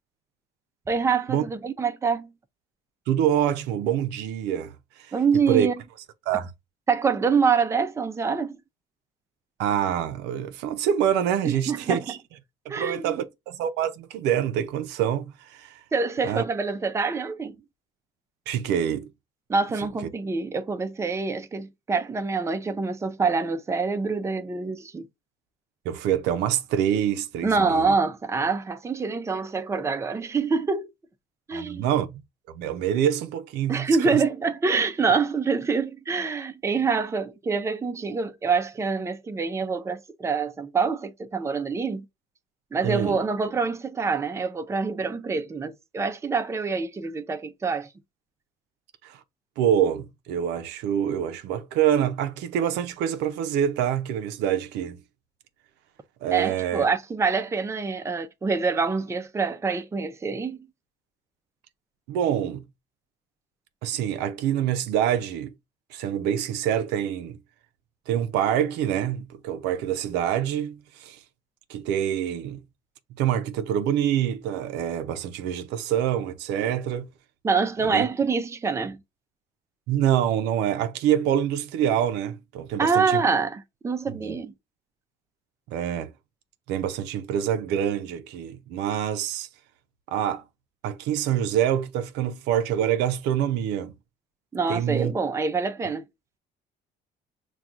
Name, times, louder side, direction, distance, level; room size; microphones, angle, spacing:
voice 1, 0.9-2.3 5.1-5.8 6.9-8.6 11.4-12.0 12.7-13.2 15.9-17.6 19.5-25.1 27.4-30.9 31.5-31.9 33.7-42.0 42.7-47.9 56.3-60.6 77.4-79.0 82.8-84.5 94.5-96.0, right 5 dB, 15° right, 0.5 m, -26 dB
voice 2, 3.1-5.1 5.5-5.7 6.3-6.5 9.6-12.2 12.7-15.8 16.2-16.4 18.5-19.1 25.8-27.9 31.5-32.2 32.5-34.2 42.8-43.2 49.0-49.2 49.6-55.0 56.2-56.8 62.1-62.6 63.8-65.5 65.9-67.4 68.1-71.2 71.7-72.6 73.2-77.1 77.8-78.0 79.9-83.2 84.1-84.4 85.7-86.1 86.7-89.5 90.1-90.4 90.8-93.9 94.7-95.1, right 10 dB, 90° right, 0.5 m, -26 dB
5.8 x 2.3 x 2.4 m
cardioid pair, 110°, 17 cm